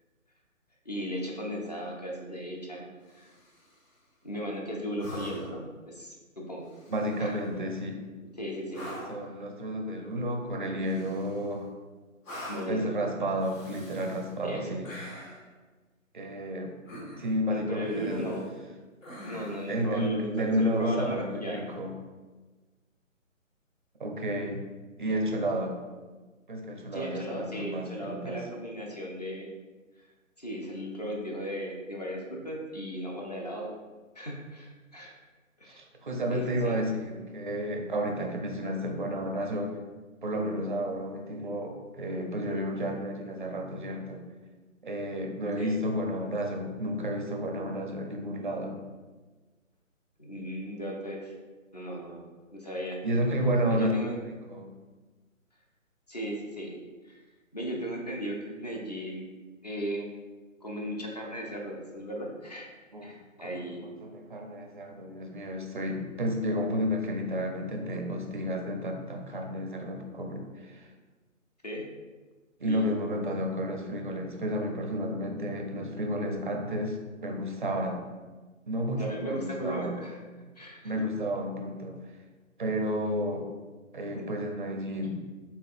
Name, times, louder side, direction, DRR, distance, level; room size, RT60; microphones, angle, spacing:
voice 1, 0.9-2.9 3.1-3.3 4.2-6.6 7.2-7.3 8.4-8.9 12.5-12.9 14.4-14.8 17.5-18.4 19.2-21.7 26.9-29.5 29.9-30.0 30.4-33.7 34.1-35.2 35.6-35.8 36.3-36.8 45.6-45.7 50.2-51.3 51.7-52.3 52.5-53.0 53.7-54.1 56.1-56.8 57.0-57.2 57.5-59.3 59.6-60.1 60.6-62.7 63.0-63.8 71.6-71.8 72.7-72.8 79.0-80.2 80.6-80.9, equal, 30° left, -2 dB, 0.4 m, -36 dB
sound 1, 3.1-3.8 5.0-5.7 6.7-7.4 8.7-9.3 10.8-11.6 12.2-12.8 13.4-14.3 14.8-15.5 16.9-17.4 17.9-18.5 19.0-19.8 21.6-21.7, equal, 75° left, 1.3 m, -44 dB
voice 2, 6.9-8.1 8.8-11.7 12.7-14.9 16.1-16.7 17.2-18.3 19.7-21.9 24.0-24.6 25.0-25.8 26.5-28.4 35.8-39.8 40.2-44.2 44.8-48.8 53.0-54.0 54.3-54.7 62.9-70.9 72.6-78.0 78.7-80.0 80.8-82.0 82.6-83.5 83.9-85.2, equal, 40° right, 3 dB, 0.4 m, -31 dB
4.2 x 3.6 x 2.4 m, 1.3 s
figure-of-eight pair, 155°, 40 cm